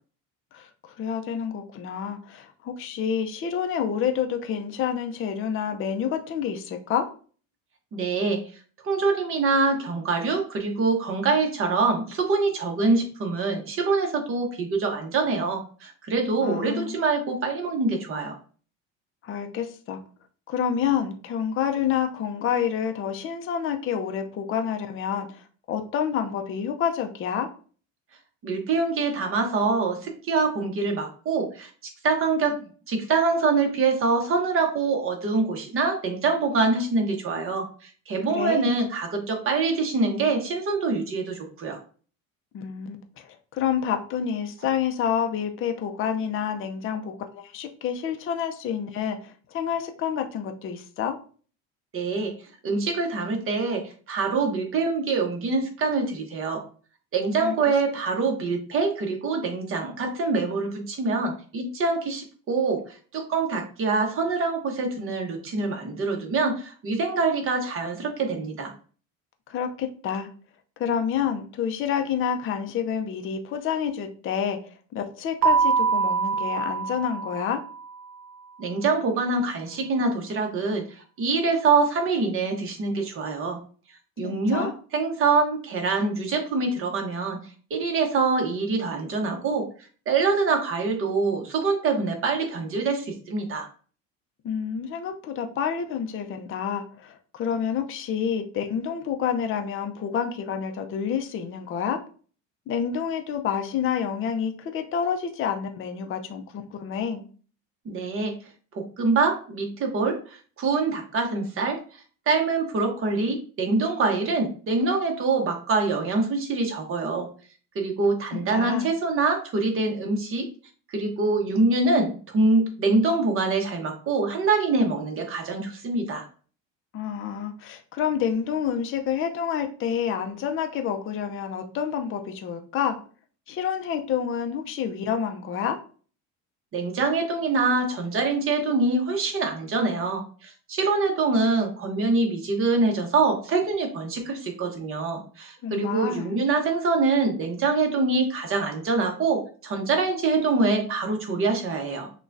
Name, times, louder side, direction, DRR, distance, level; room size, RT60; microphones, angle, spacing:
voice 1, 0.5-7.1 16.4-17.0 19.2-20.0 20.5-27.5 38.4-38.7 42.5-51.2 57.4-57.5 69.5-70.3 70.8-74.6 74.9-77.6 84.2-84.7 94.4-102.0 102.7-107.3 118.3-118.9 126.9-133.0 133.5-135.8 145.6-146.4, left 8 dB, 35° left, 5 dB, 0.6 m, -28 dB
voice 2, 7.9-8.4 8.8-18.4 28.4-31.7 32.0-32.6 32.9-41.8 51.9-52.3 52.6-56.6 57.1-62.8 63.1-68.7 78.6-80.8 81.2-83.6 84.2-87.4 87.7-89.7 90.1-93.7 107.8-108.4 108.7-111.8 112.3-117.3 117.7-120.5 120.9-126.2 136.7-152.1, right 3 dB, 35° right, 2 dB, 1.0 m, -25 dB
Keyboard (musical), 75.4-78.0, right 5 dB, 70° right, 0.6 m, -24 dB
6.0 x 2.3 x 2.6 m, 0.41 s
cardioid pair, 125°, 35 cm